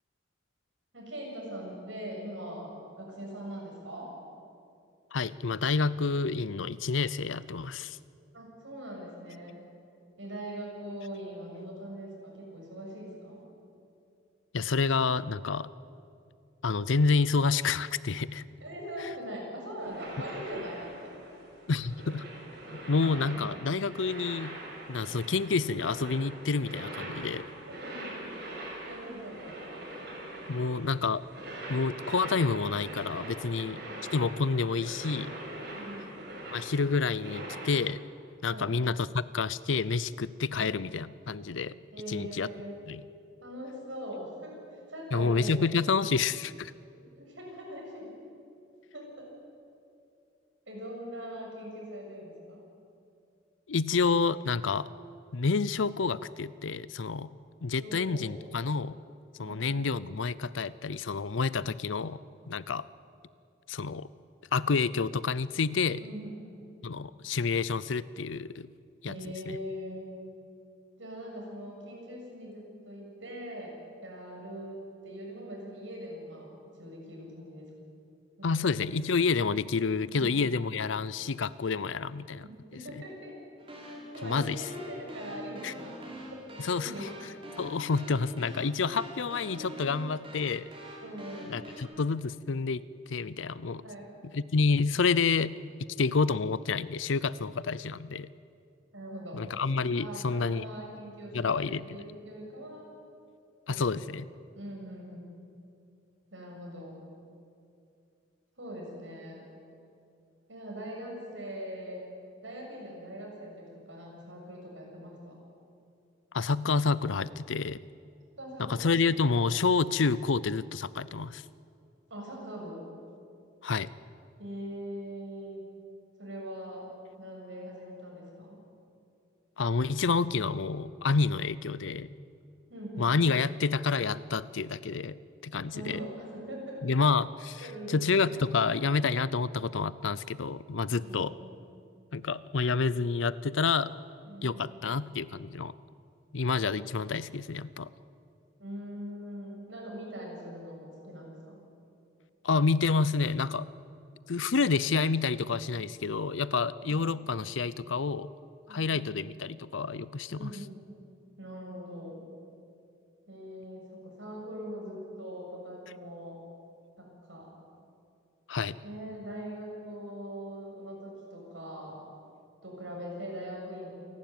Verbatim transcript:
ケイタさんって今、学生さんなんですか？はい。今、大学院のいちねん生やってます。あ、そうなんですね。え、大学院はどんな感じですか？結構忙しいですか？いや、それが、なんか、あの、全然忙しくなくて 全然忙しくない。あ、そうなんですか？逆じゃない？もうなんか、大学に、な、その研究室に遊びに行ってるみたいな感じで、ほうほうほうほう。もうなんか、もうコアタイムもないから、別に来ても混んでもいいし、うん。まあ、昼ぐらいに来て、なんかはい。みんなとサッカーして、飯食って帰るみたいな感じで、一日やってえる。いー、楽しそう。サッカや、もうめちゃくーやるんですか？ちゃ楽しいです。めっちゃ楽しい。え、どんな研究されてるんですか？一応、なんか、燃焼工学って言って、その、ジェットエンジンとおかの、その燃料の燃え方やったり、その燃えた時の、なんか、その、悪影響とかについて、うん。その、シミュレーションするっていうやつですね。えー、じゃあなんかその研究室にずっといてやるっていうよりも別に家でもまあ一応できる感じですか？どんあ、な感じ？そうですね。一応家でもできるけど、家でもやらんし、学校でもやらんみたいな感じですね。ちょ、まあ一応でまずいっす。きるからいいのかな。そうそう、そう思ってます。なんか一応発表前にちょっと頑張って、うん。なんかちょっとずつ進んでいってみたいな、もうはい。別にそれで生きていこうとも思ってないんで、就活の方が大事なんで、なるほど。なんかあんまりあ、そんなにその研究をし力は入れてない。ていくっていうよりかは、あ、そうですね。うんうんうん。なるほど。そうですね。え、なんか大学生、大学院でも大学生の時とかなんかサークルとかやってました？あ、サッカーサークル入ってて、サッカーサーなんかそれでクル。言うともう小中高ってずっとサッカーやってます。あ、サッカー部。はい。えー、それはなんで始めたんですか？あ、もう一番大きいのはもう兄の影響で、うんうん。まあ兄がやってたからやったっていうだけでって感じで。なるほど。で、まあ、ちょ、中学とか辞めたいなと思ったこともあったんですけど、まあずっと、うんうんなんか、まあ辞めずにやってたらうん。よかったなっていう感じの、今じゃ一番大好きですね、やっぱ。うーん。なんか見たりするのも好きなんですか？あ、見てますね。なんか、フルで試合見たりとかはしないですけど、やっぱヨーロッパの試合とかをハイライトで見たりとかはよくしてます。うんうん。なるほど。えー、そっか、サークルもずっと部活もサッカはい。ー。えー、大学の時とかと比べて大学院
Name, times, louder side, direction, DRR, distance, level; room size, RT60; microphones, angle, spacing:
voice 1, 0.9-2.7 3.0-4.1 8.3-9.6 10.2-13.4 18.6-21.1 27.7-29.4 33.6-34.0 35.7-36.1 38.5-38.8 40.5-40.7 41.9-42.8 43.4-45.7 46.9-48.1 48.9-49.3 50.7-52.6 57.8-58.3 59.4-59.7 66.0-66.4 69.1-70.1 71.0-77.7 78.4-78.8 80.1-80.5 82.4-83.3 84.1-85.9 86.3-86.4 86.8-87.1 89.6-89.7 91.0-91.5 93.8-94.1 98.9-99.5 100.0-102.9 103.7-103.9 104.5-105.4 106.3-107.0 108.6-109.4 110.5-112.0 112.4-115.4 118.4-118.9 122.1-122.8 124.4-125.7 126.2-126.9 127.2-128.6 132.7-133.1 135.7-136.8 137.6-138.2 138.6-138.8 141.0-141.5 144.2-144.7 148.6-151.6 158.7-159.1 160.3-160.8 161.4-162.2 163.3-166.4 167.0-167.5 168.8-172.0 172.6-173.9, equal, 85° right, -1 dB, 6.9 m, -42 dB
voice 2, 5.1-8.0 14.5-15.7 16.6-18.4 21.7-22.3 22.9-24.6 24.9-27.4 30.5-31.2 31.7-33.8 34.1-35.3 36.5-38.0 38.4-41.7 42.1-42.5 42.9-43.0 45.1-46.7 53.7-54.9 55.3-57.3 57.6-59.0 59.4-62.2 62.5-62.8 63.7-64.1 64.5-66.0 66.8-68.7 69.0-69.2 69.5-69.6 78.4-82.4 84.2-84.6 85.6-85.7 86.6-87.1 87.6-90.6 91.5-92.8 93.1-93.8 94.3-95.5 96.0-98.3 99.3-100.6 101.3-101.9 103.7-104.2 116.3-117.8 118.7-121.4 123.6-123.9 129.6-132.1 133.0-135.1 135.4-136.0 136.8-141.3 142.1-143.9 144.4-145.7 146.3-147.9 152.4-153.6 154.3-158.3 158.7-160.6 168.5-168.7, left 4 dB, 90° left, 18 dB, 0.6 m, -28 dB
sound 1, 19.8-37.8, right 1 dB, 60° right, 6.4 m, -42 dB
sound 2, 83.6-91.8, equal, 30° right, 4.5 m, -44 dB
28.5 x 12.0 x 9.4 m, 2.5 s
head